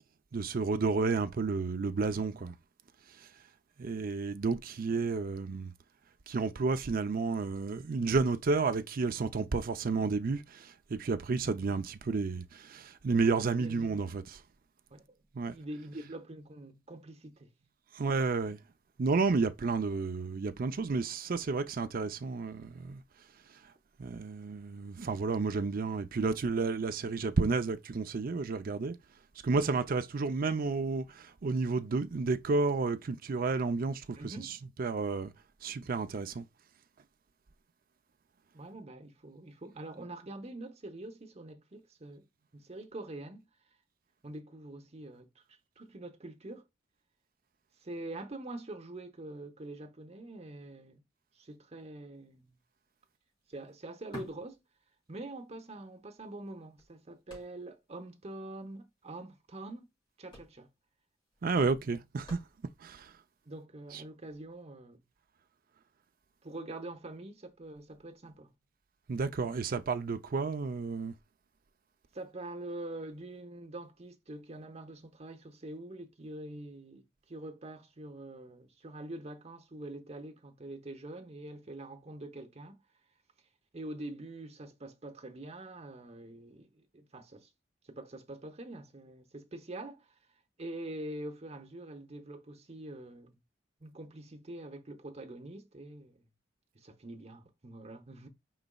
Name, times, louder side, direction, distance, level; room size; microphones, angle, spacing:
voice 1, 0.3-2.6 3.2-3.3 3.8-5.7 6.3-14.4 15.3-15.5 17.9-18.6 19.0-23.0 24.0-29.0 29.4-35.3 35.6-36.5 61.4-62.4 62.8-63.1 63.9-64.0 69.1-71.1, right 4 dB, 50° right, 0.5 m, -31 dB
voice 2, 15.5-17.5 34.2-34.5 38.5-42.2 42.5-43.5 44.2-45.4 45.8-46.6 47.8-51.0 51.3-52.6 53.5-54.6 55.1-59.9 60.2-60.7 63.5-65.0 66.4-68.5 72.1-82.8 83.7-87.5 87.9-90.2 90.6-93.4 93.8-96.2 96.7-98.3, right 1 dB, 35° right, 0.8 m, -45 dB
sound 1, 52.3-52.5 52.7-55.4 55.7-55.8 56.4-57.9 58.2-58.3 58.6-58.8 59.7-59.8 60.1-63.0 63.5-63.6, equal, 25° left, 3.1 m, -51 dB
5.1 x 3.9 x 2.3 m
head